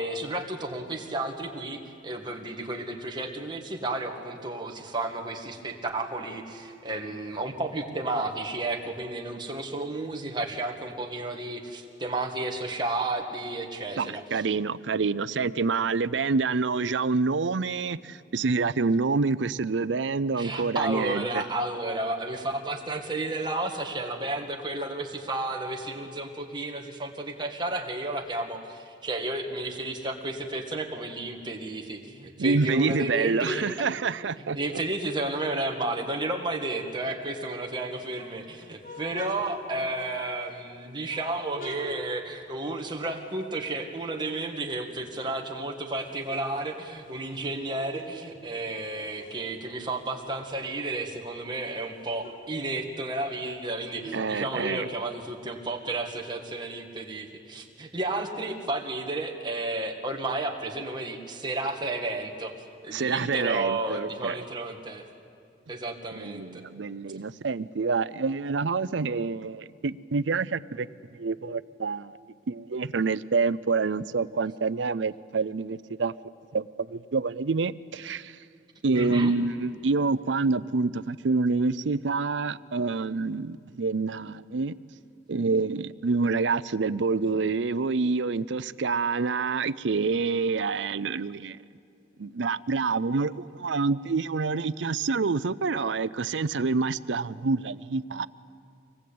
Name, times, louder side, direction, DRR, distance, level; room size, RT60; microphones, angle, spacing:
voice 1, 0.0-14.4 20.4-33.7 34.5-62.5 62.8-65.0 65.7-66.6 78.9-79.3, right 2 dB, 25° right, 2 dB, 2.0 m, -32 dB
voice 2, 14.0-21.4 32.4-34.8 54.1-54.9 62.9-64.4 66.1-72.2 72.5-76.1 76.5-78.4 78.8-84.7 85.3-91.6 92.2-98.3, right 4 dB, 85° right, 17 dB, 0.6 m, -27 dB
sound 1, 37.9-40.6 41.0-43.9 44.2-45.5 45.9-48.2 48.5-51.1 51.4-51.5 51.8-55.2, left 1 dB, 45° left, 3.0 m, -48 dB
25.5 x 19.0 x 8.7 m, 2.4 s
head